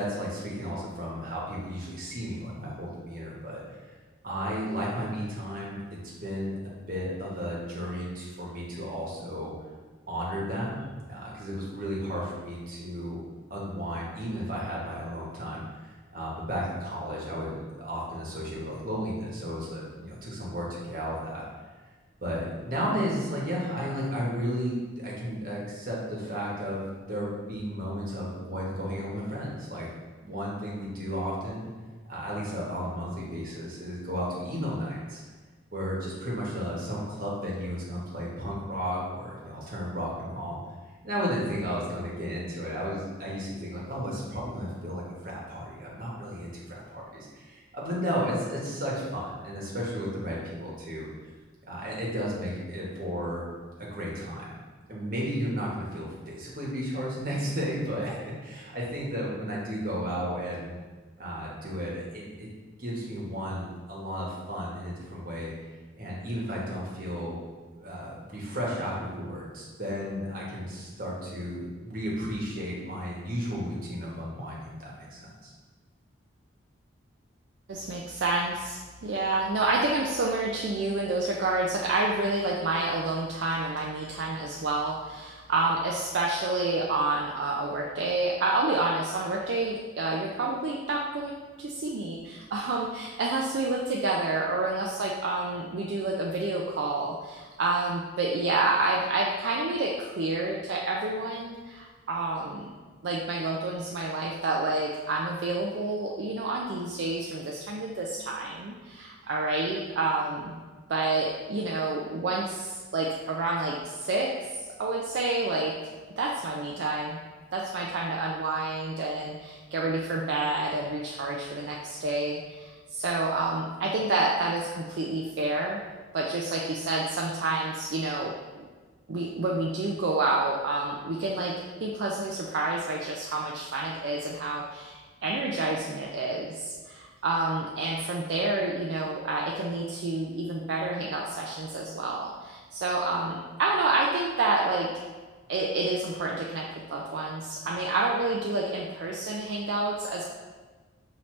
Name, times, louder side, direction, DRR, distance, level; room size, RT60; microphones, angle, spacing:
voice 1, 0.0-3.6 4.2-5.8 6.2-9.5 10.1-13.2 13.5-15.6 16.1-21.5 22.2-26.8 27.1-29.9 30.2-31.7 32.1-35.2 35.7-40.6 41.0-51.1 51.7-53.5 53.8-54.5 54.9-60.7 61.2-62.5 62.8-65.5 66.0-67.4 67.7-75.5, equal, 45° right, -5 dB, 1.1 m, -33 dB
voice 2, 77.7-102.7 103.0-110.6 110.9-114.3 114.8-115.7 116.2-117.2 117.5-125.8 126.1-128.3 129.1-131.5 131.8-144.9 145.5-150.3, right 2 dB, 65° right, -2 dB, 0.4 m, -29 dB
5.7 x 2.8 x 3.1 m, 1.3 s
head